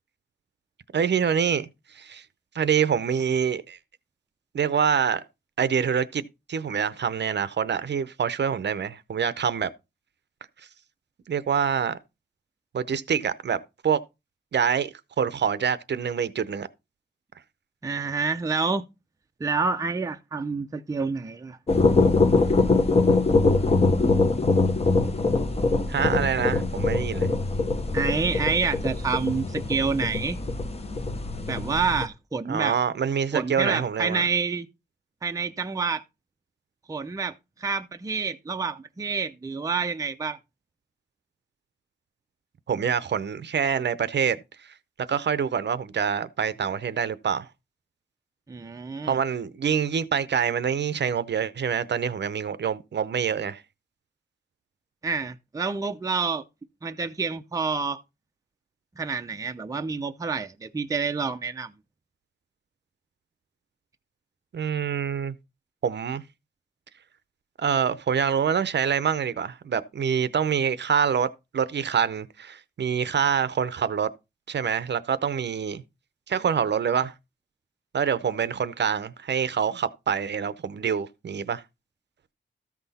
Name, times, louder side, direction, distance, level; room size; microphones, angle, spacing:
voice 1, 0.9-1.7 1.9-2.2 2.5-3.8 4.5-5.2 5.6-6.2 6.5-9.7 11.3-12.0 12.7-14.0 14.5-14.9 15.2-16.7 25.9-27.3 32.5-34.2 42.7-44.7 45.1-47.5 49.0-53.6 64.5-65.4 65.8-66.2 67.6-74.1 74.5-75.8 76.3-77.1 77.9-81.6, right 7 dB, 60° right, 0.6 m, -26 dB
voice 2, 17.8-18.9 19.4-21.6 21.8-22.0 22.3-22.9 27.9-30.4 31.5-32.8 33.3-34.7 35.2-36.0 36.9-40.4 48.5-49.2 55.0-56.4 56.8-58.0 59.0-61.7, right 4 dB, 15° right, 0.5 m, -28 dB
sound 1, 21.7-32.1, left 3 dB, 30° left, 0.9 m, -23 dB
13.5 x 6.0 x 4.1 m
wide cardioid pair, 170°, 21 cm